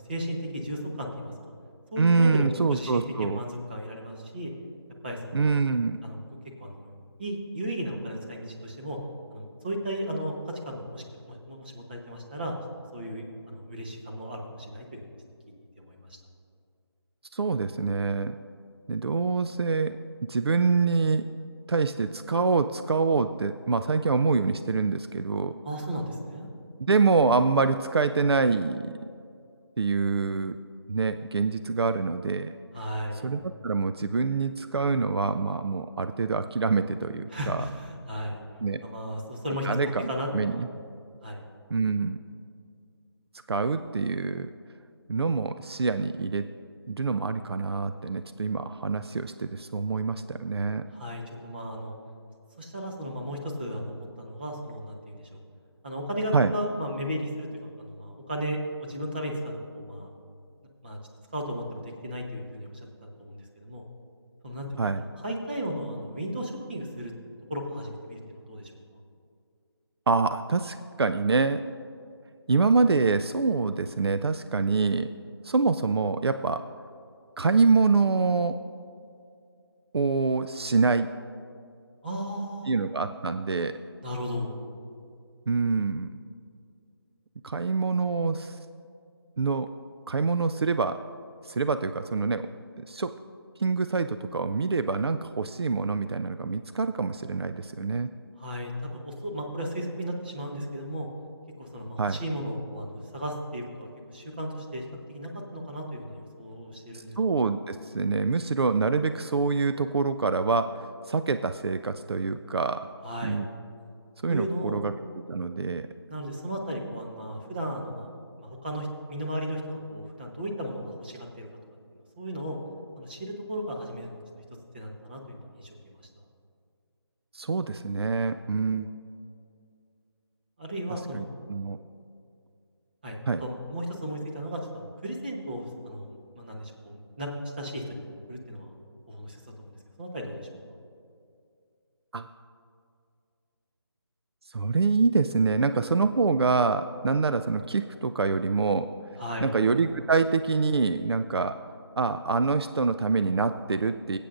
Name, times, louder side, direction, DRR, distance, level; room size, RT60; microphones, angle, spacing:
voice 1, 0.1-1.3 1.9-4.5 5.0-5.6 6.0-6.2 6.6-6.9 7.2-9.0 9.3-12.6 12.9-15.1 15.8-16.2 25.6-26.5 32.7-33.3 37.3-38.4 38.8-39.7 40.1-40.6 41.2-41.4 50.9-51.9 52.6-55.4 55.8-60.1 60.8-61.0 61.3-63.8 64.4-64.7 65.0-67.1 67.5-68.7 82.0-82.7 84.0-84.6 98.4-101.1 101.6-107.1 113.0-113.4 114.3-114.8 116.1-118.1 118.4-121.5 122.2-122.6 123.0-124.2 124.7-126.1 130.6-131.3 133.0-137.3 137.6-138.7 139.1-139.7 140.0-140.4 149.2-149.5, equal, 20° right, 0 dB, 1.0 m, -35 dB
voice 2, 2.0-3.4 5.3-6.0 17.3-18.3 18.9-19.9 20.3-21.2 21.7-25.5 26.8-29.0 29.8-30.6 30.9-32.5 33.2-37.6 38.6-38.8 39.6-40.7 41.7-42.2 43.5-44.5 45.1-46.4 46.9-50.8 56.3-56.5 64.8-65.0 70.1-71.6 72.5-75.1 75.4-76.6 77.4-78.6 79.9-81.1 82.7-83.7 85.5-86.1 87.4-88.6 89.4-89.7 90.1-91.0 91.4-92.5 92.8-93.1 93.6-98.1 102.0-102.2 107.2-110.7 111.1-112.9 113.2-113.5 114.2-114.9 115.3-115.9 127.3-128.9 131.1-131.8 133.3-133.4 142.1-142.3 144.5-148.9 149.4-151.6 152.0-154.2, right 4 dB, 70° right, 10 dB, 0.4 m, -25 dB
24.0 x 8.4 x 2.5 m, 2.3 s
figure-of-eight pair, 175°, 14 cm